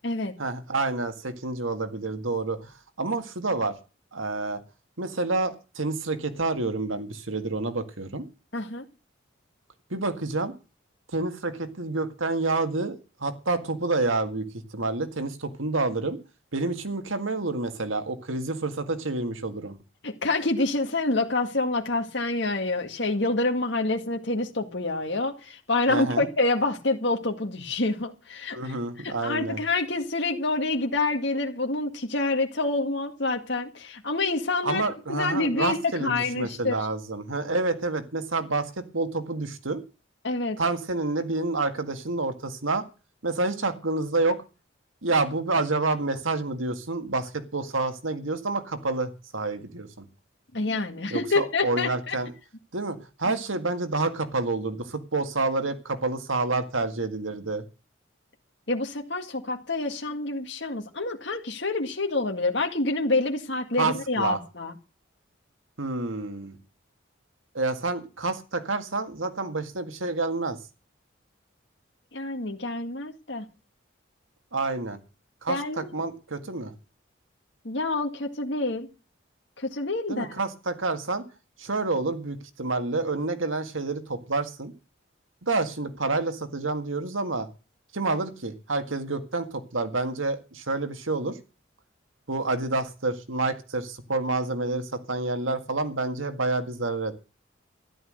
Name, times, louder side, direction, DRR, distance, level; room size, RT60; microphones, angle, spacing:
voice 1, 0.4-3.7 4.1-4.6 5.0-8.3 9.9-10.5 11.1-14.5 14.7-16.2 16.5-19.8 25.9-26.3 28.5-29.6 34.6-39.8 40.6-42.8 43.2-44.4 45.0-50.0 51.1-52.3 52.7-57.6 63.8-64.4 65.8-66.6 67.5-70.6 74.5-75.0 75.4-76.7 80.1-81.2 81.6-84.7 85.4-87.5 87.9-91.4 92.3-97.1, right 3 dB, 85° right, 8 dB, 1.9 m, -28 dB
voice 2, 8.5-8.8 20.0-28.8 29.0-34.8 35.1-36.8 40.2-40.6 50.5-52.2 58.7-64.7 72.1-73.5 75.5-75.9 77.6-78.9 79.6-80.3, left 2 dB, 60° left, 3 dB, 1.9 m, -27 dB
12.5 x 11.5 x 6.5 m, 0.33 s
head